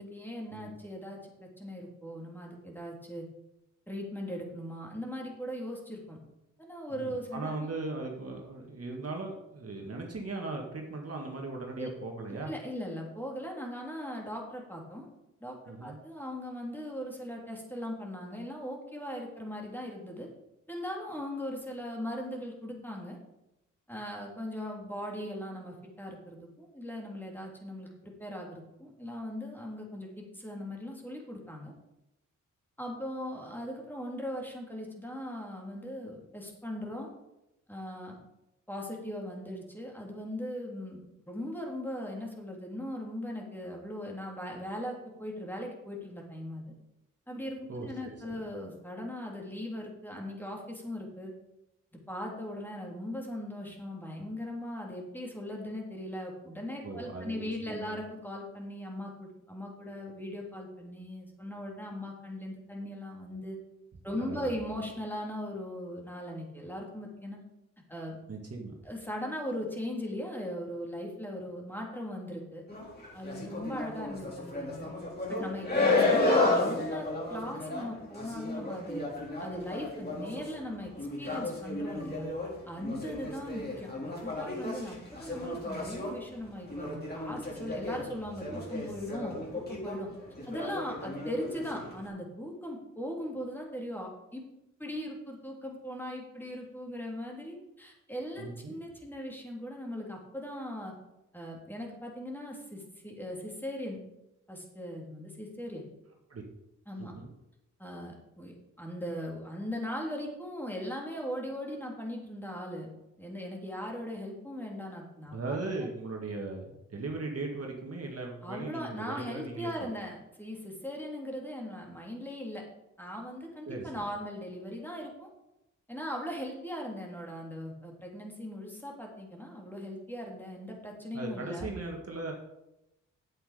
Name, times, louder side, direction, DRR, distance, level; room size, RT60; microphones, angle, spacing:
voice 1, 0.0-3.3 3.9-6.2 6.6-7.7 11.7-11.9 12.5-15.1 15.4-20.3 20.7-23.2 23.9-31.7 32.8-37.1 37.7-38.2 38.7-41.0 41.3-46.7 47.3-51.3 52.1-63.6 64.0-67.4 67.9-68.2 68.8-72.6 73.1-74.9 75.3-79.0 79.4-80.9 81.2-82.3 82.7-90.1 90.5-94.4 94.8-100.9 101.3-104.0 104.5-105.8 106.9-107.1 107.8-112.9 113.2-115.4 118.4-122.6 123.0-125.3 125.9-131.7, equal, 5° left, -1 dB, 3.1 m, -39 dB
voice 2, 6.9-12.5 15.7-16.0 47.7-48.2 56.8-57.9 64.2-64.5 68.3-68.8 98.4-98.8 106.3-106.4 107.0-107.3 115.3-119.9 123.7-123.9 131.1-132.3, right 3 dB, 50° right, 1 dB, 1.9 m, -38 dB
sound 1, 72.7-92.1, left 2 dB, 30° left, 4.0 m, -33 dB
8.9 x 8.0 x 5.0 m, 0.88 s
cardioid pair, 65°, 31 cm